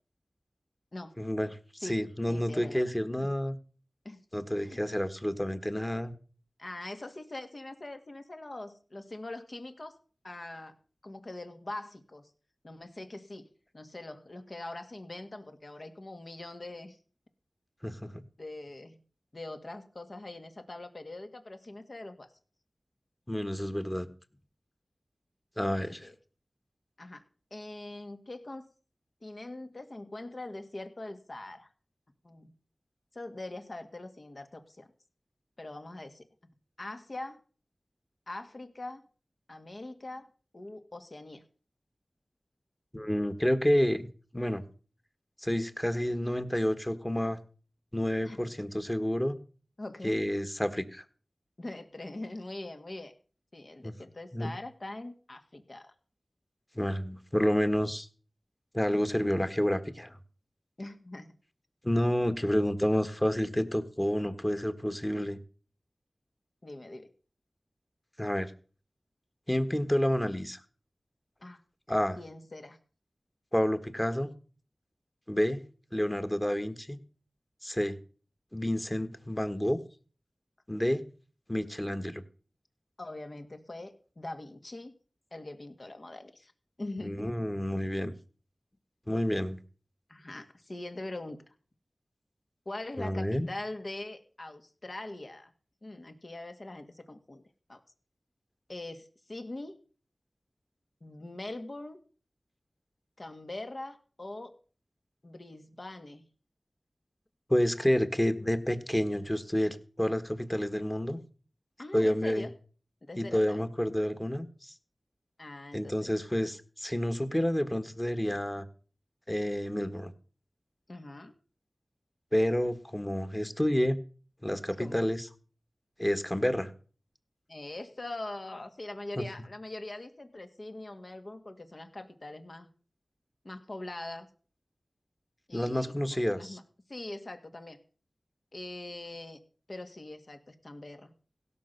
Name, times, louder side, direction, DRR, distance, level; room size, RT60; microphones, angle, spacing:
voice 1, 1.2-3.6 4.3-6.1 17.8-18.1 23.3-24.1 25.6-26.1 42.9-44.1 44.3-44.6 45.4-47.4 47.9-49.4 50.0-51.0 53.8-53.9 54.3-54.5 56.7-58.1 58.7-60.2 61.8-65.4 68.2-68.5 69.5-70.6 71.9-72.2 73.5-74.3 75.3-75.6 75.9-77.0 77.6-78.0 78.5-79.8 80.7-81.0 81.5-82.2 87.0-88.1 89.1-89.6 93.0-93.5 107.5-111.2 111.9-112.5 113.2-114.7 115.7-118.7 119.3-120.1 122.3-124.0 124.4-125.2 126.0-126.7 129.2-129.3 135.5-136.6, equal, 15° left, 10 dB, 1.5 m, -29 dB
voice 2, 1.8-2.8 3.2-3.3 4.1-4.8 6.6-10.0 10.2-10.8 11.0-12.3 12.6-13.5 13.7-17.0 18.4-19.0 19.3-22.3 25.9-26.1 27.0-27.2 27.5-28.7 29.2-31.7 32.2-32.5 33.1-34.9 35.6-36.3 36.8-37.4 38.3-39.0 39.5-41.4 48.2-48.4 49.8-50.3 51.6-53.1 53.5-55.9 60.8-61.3 66.6-67.1 71.4-71.6 72.2-72.8 83.0-84.9 85.3-86.5 86.8-87.3 90.1-91.4 92.7-95.5 95.8-97.4 97.7-97.8 98.7-99.8 101.0-102.0 103.2-104.6 105.2-106.2 111.8-112.6 113.0-113.7 115.4-116.1 120.9-121.3 124.8-125.0 127.5-132.7 133.4-134.3 135.5-136.6 136.9-137.8 138.5-139.4 139.7-141.1, left 2 dB, 55° left, 7 dB, 1.8 m, -42 dB
16.5 x 6.2 x 6.7 m, 0.40 s
wide cardioid pair, 45°, 0 cm